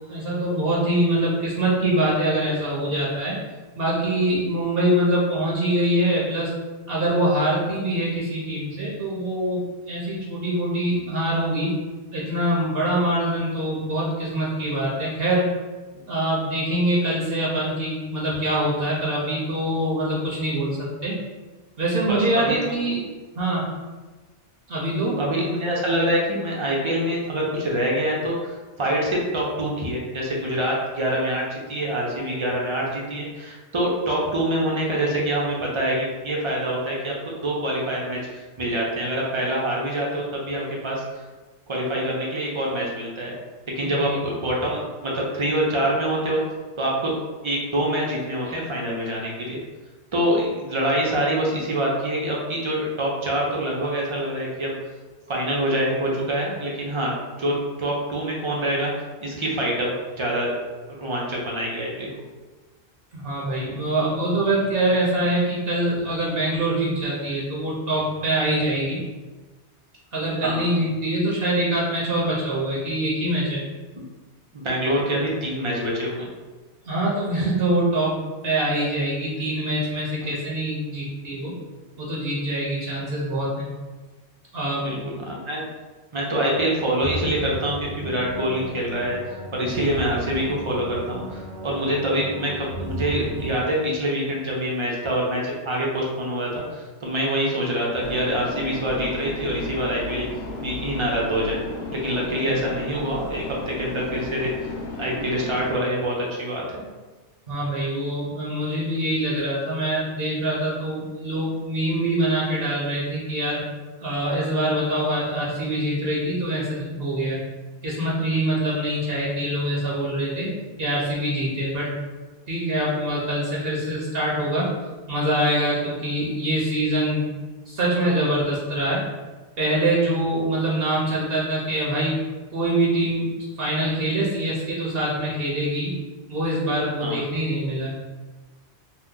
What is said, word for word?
ऐसा तो बहुत ही मतलब किस्मत की बात है अगर ऐसा हो जाता है। बाकी मुंबई मतलब पहुँच ही गई है, प्लस अगर वो हारती भी है किसी टीम से तो वो ऐसी छोटी-मोटी हार होगी, इतना बड़ा मार्जिन तो बहुत किस्मत की बात है। ख़ैर अ, देखेंगे कल से अपन कि मतलब क्या होता है, पर अभी तो मतलब कुछ नहीं बोल सकते। वैसे मुझे याद है अभी कि हाँ, अभी तो अभी मुझे ऐसा लग रहा है कि मैं आईपीएल में अगर कुछ रह गया है तो फाइट सिर्फ टॉप टू की है। जैसे गुजरात ग्यारह में आठ जीती है, आरसीबी ग्यारह में आठ जीती है। तो टॉप टू में होने का जैसे कि हमें पता है कि ये फायदा होता है कि आपको दो क्वालिफायर मैच मिल जाते हैं। अगर आप पहला हार भी जाते हो तब भी आपके पास क्वालिफाई करने के लिए एक और मैच मिलता है। लेकिन जब आप बॉटम मतलब थ्री और चार में होते हो तो आपको एक दो मैच जीतने होते हैं फाइनल में जाने के लिए। तो लड़ाई सारी बस इसी बात की है कि अब की जो टॉप चार तो लगभग ऐसा लग रहा है कि अब फाइनल हो जाए हो चुका है। लेकिन हाँ, जो टॉप टू में कौन रहेगा इसकी फाइट अब ज्यादा रोमांचक बनाएगी आईपीएल को। हाँ भाई, वो वो तो बस क्या है, ऐसा है कि कल अगर बैंगलोर जीत जाती है तो वो टॉप पे आ ही जाएगी। अगर कल हाँ, नहीं जीतती है तो शायद एक आध मैच और बचा हुआ है कि एक ही मैच है। बैंगलोर के अभी तीन मैच बचे हुए हैं। हाँ तो फिर तो वो टॉप पे आ ही जाएगी, तीन मैच में से कैसे नहीं जीतती वो वो तो जीत जाएगी, चांसेस बहुत हैं। आ, बिल्कुल। हाँ, मैं मैं तो आईपीएल फॉलो इसलिए करता हूँ क्योंकि विराट कोहली खेल रहा है और इसीलिए मैं आरसीबी को फॉलो करता हूँ। और मुझे तभी मैं कब मुझे याद है पिछले वीकेंड जब ये मैच था और मैच आगे पोस्टपोन हुआ था तो मैं वही सोच रहा था कि यार आरसीबी इस बार जीत रही थी और इसी बार आईपीएल ही ना रद्द हो जाए। लेकिन लकीली ऐसा नहीं हुआ, एक हफ्ते के अंदर फिर से आईपीएल स्टार्ट हो रहा है, ये बहुत अच्छी बात है। हाँ भाई, वो मुझे भी यही लग रहा था, मैं देख रहा था तो लोग मीम भी बना के डाल रहे थे कि यार आ, इस बार बताओ आरसीबी जीत रही थी तो ऐसे हो गया, किस्मत भी मतलब नहीं चाहे थी, लोग ऐसा बोल रहे थे कि आरसीबी जीते। बट ठीक है, अब कल से फिर से स्टार्ट होगा, मज़ा आएगा क्योंकि ये सीज़न सच में ज़बरदस्त रहा है। पहले जो मतलब नाम चलता था कि भाई कोई भी टीम फाइनल खेले सीएसके तो साथ में खेलेगी, वो इस बार वो हाँ, देखने ही नहीं मिला।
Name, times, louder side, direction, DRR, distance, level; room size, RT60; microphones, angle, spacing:
voice 1, 0.1-3.4 3.8-11.8 12.1-15.5 16.1-21.1 21.8-23.0 23.4-23.7 24.7-25.2 43.8-44.2 48.5-48.6 63.1-69.0 70.1-73.6 76.8-81.6 82.0-83.7 84.5-85.0 102.3-102.6 107.5-113.6 114.0-117.4 117.8-121.9 122.5-124.7 125.1-127.3 127.7-129.0 129.6-132.1 132.5-135.9 136.3-137.9, right 1 dB, 60° right, -5 dB, 0.8 m, -24 dB
voice 2, 24.9-37.1 37.4-41.2 41.7-43.3 43.7-46.4 46.8-47.1 47.4-49.6 50.1-54.8 55.3-57.1 57.4-58.9 59.2-59.9 60.2-60.5 60.9-62.1 70.4-70.6 74.5-76.3 84.8-85.0 85.3-85.6 86.1-100.3 100.6-101.5 101.9-104.5 105.0-106.8 137.0-137.2, right 1 dB, 40° right, -3 dB, 0.4 m, -25 dB
sound 1, 87.0-93.6, right 1 dB, 85° right, 1.0 m, -34 dB
sound 2, 98.0-105.7, left 2 dB, 85° left, 1.0 m, -34 dB
2.8 x 2.0 x 3.6 m, 1.3 s
omnidirectional pair, 1.2 m